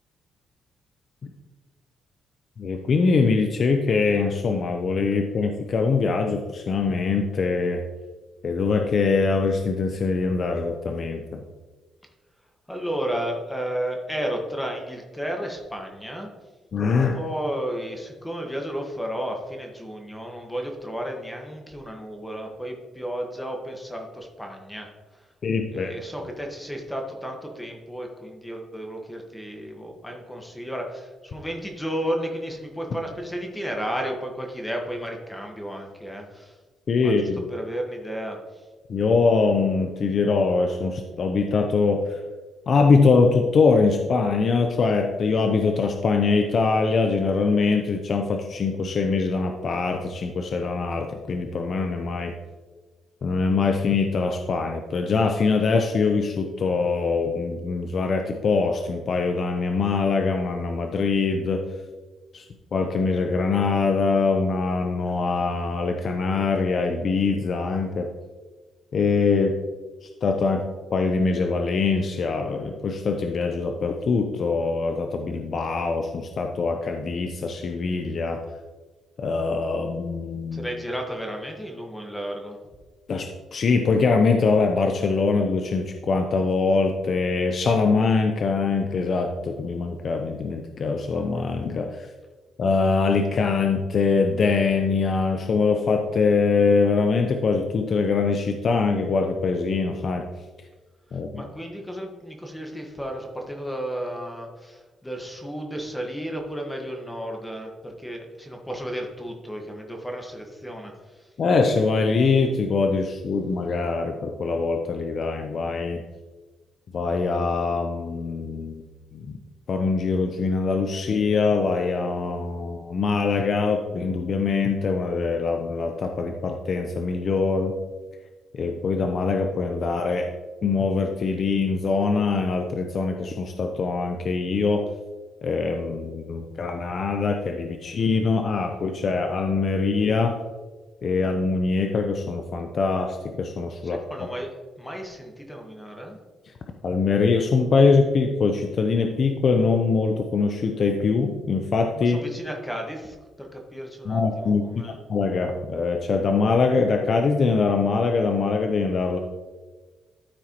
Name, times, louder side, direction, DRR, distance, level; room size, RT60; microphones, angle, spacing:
voice 1, 2.6-7.8 8.4-11.4 16.7-17.2 25.4-25.9 36.9-37.4 38.9-42.2 42.7-52.3 53.2-61.6 62.3-62.4 62.7-68.1 68.9-69.6 70.0-78.4 79.2-80.7 83.1-92.1 92.6-100.3 101.1-101.4 111.4-116.0 116.9-118.8 119.1-119.4 119.7-127.7 128.5-130.3 130.6-134.9 135.4-140.4 141.0-144.0 146.8-152.2 154.0-159.2, left 4 dB, 50° left, 4 dB, 0.6 m, -23 dB
voice 2, 12.7-16.3 17.1-25.3 25.7-36.6 37.0-38.7 80.5-82.6 101.1-111.3 143.8-144.5 144.8-146.2 152.0-154.9, equal, 10° left, 2 dB, 1.4 m, -33 dB
13.0 x 4.6 x 3.0 m, 1.3 s
cardioid pair, 90°, 0 cm